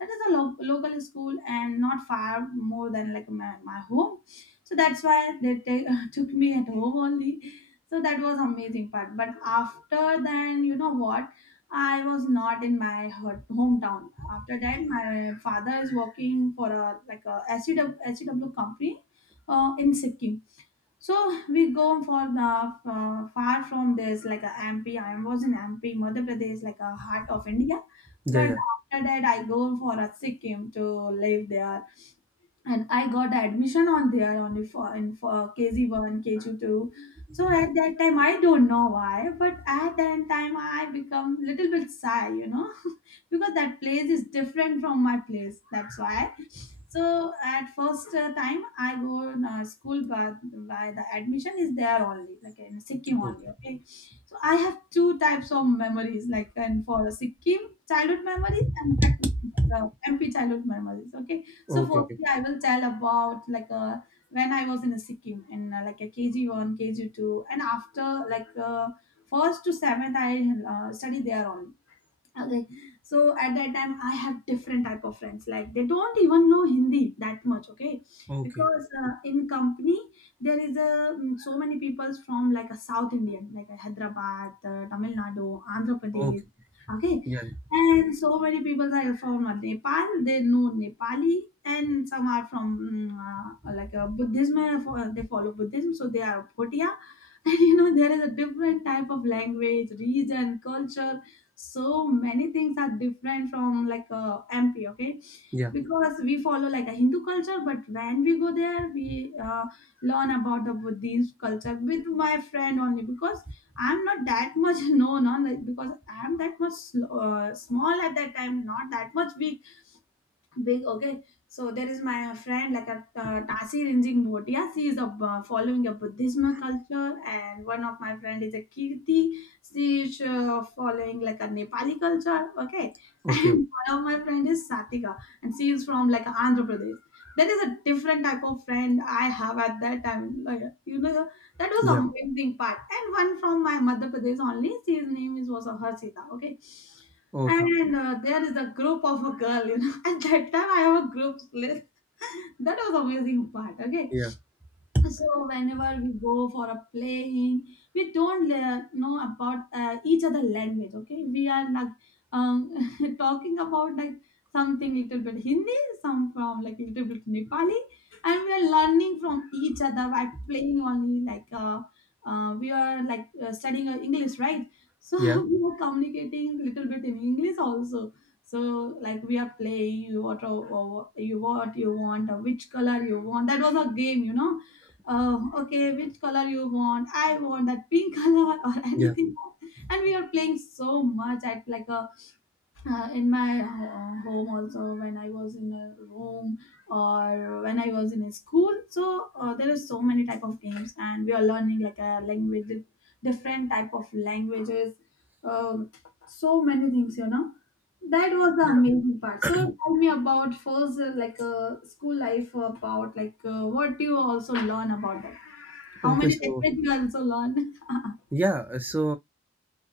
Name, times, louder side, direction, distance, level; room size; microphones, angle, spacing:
voice 1, 0.0-4.4 4.7-7.6 7.9-11.3 11.7-19.0 19.5-20.4 21.0-27.9 28.3-32.1 32.6-37.1 37.4-42.9 43.3-46.7 46.9-59.0 59.7-64.0 64.3-68.9 69.3-71.7 72.3-78.0 78.4-80.1 80.4-86.4 86.9-87.3 87.7-97.1 97.4-101.2 101.6-105.4 105.7-109.8 110.0-113.4 113.8-119.6 120.6-121.2 121.5-132.9 133.3-146.9 147.5-151.8 152.2-154.1 155.0-161.9 162.3-164.2 164.5-167.9 168.2-171.9 172.2-174.7 175.1-178.1 178.5-184.6 185.0-192.3 192.8-202.8 203.2-204.9 205.4-205.9 206.3-207.5 208.0-218.1, left 3 dB, 85° left, 0.8 m, -27 dB
voice 2, 28.3-28.6 37.3-37.4 53.2-53.3 58.6-59.3 59.6-59.7 61.7-62.0 78.3-78.6 86.1-86.3 87.3-87.5 105.5-105.7 133.2-133.6 141.8-142.0 147.3-147.5 154.1-154.3 154.9-155.1 175.2-175.4 188.9-189.1 189.8-189.9 208.6-208.8 209.4-209.7 216.0-216.6 218.3-219.2, right 1 dB, 10° right, 0.3 m, -26 dB
2.3 x 2.2 x 2.5 m
head